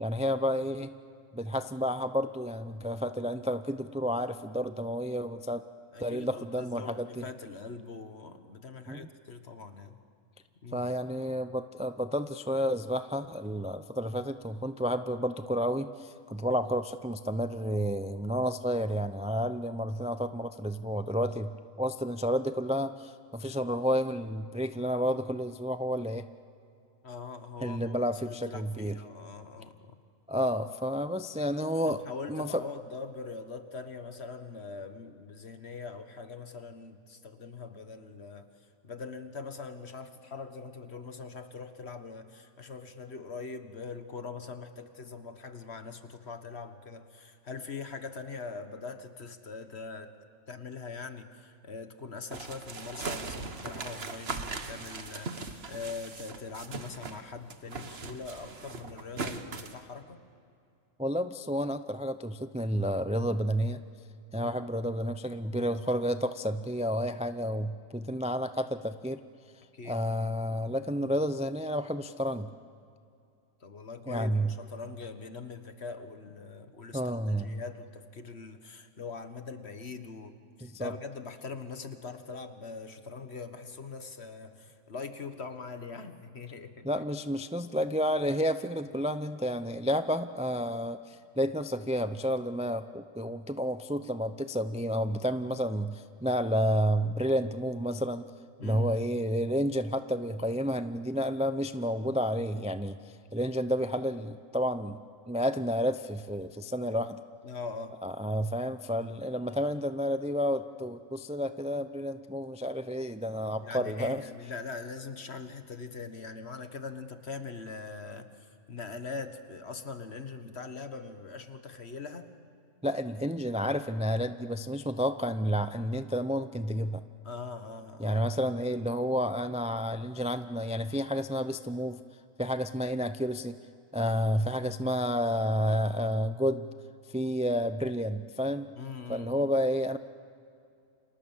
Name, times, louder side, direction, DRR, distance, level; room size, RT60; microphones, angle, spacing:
voice 1, 0.0-0.9 1.3-5.6 6.0-7.3 8.9-9.1 10.7-21.5 21.8-26.3 27.6-29.0 30.3-32.0 32.3-32.5 61.0-63.8 64.3-69.2 69.8-72.5 74.1-74.5 76.9-77.6 80.6-80.9 86.8-98.3 98.6-103.0 103.3-105.0 105.3-107.2 108.0-114.2 122.8-127.0 128.0-132.0 132.4-133.6 133.9-136.7 137.1-138.7 139.1-140.0, equal, 10° right, 11 dB, 0.4 m, -30 dB
voice 2, 5.9-10.0 10.6-10.9 27.0-28.0 28.2-30.0 31.9-38.5 38.8-50.1 50.5-60.2 64.3-64.6 69.7-70.0 73.6-80.4 80.8-86.9 98.6-99.0 107.4-108.0 113.6-122.3 127.2-128.2 138.8-139.4, left 4 dB, 55° left, 9 dB, 1.7 m, -42 dB
sound 1, 52.3-57.2 57.5-59.8, right 4 dB, 50° right, 1.6 m, -39 dB
29.5 x 26.5 x 7.3 m, 2.5 s
omnidirectional pair, 1.4 m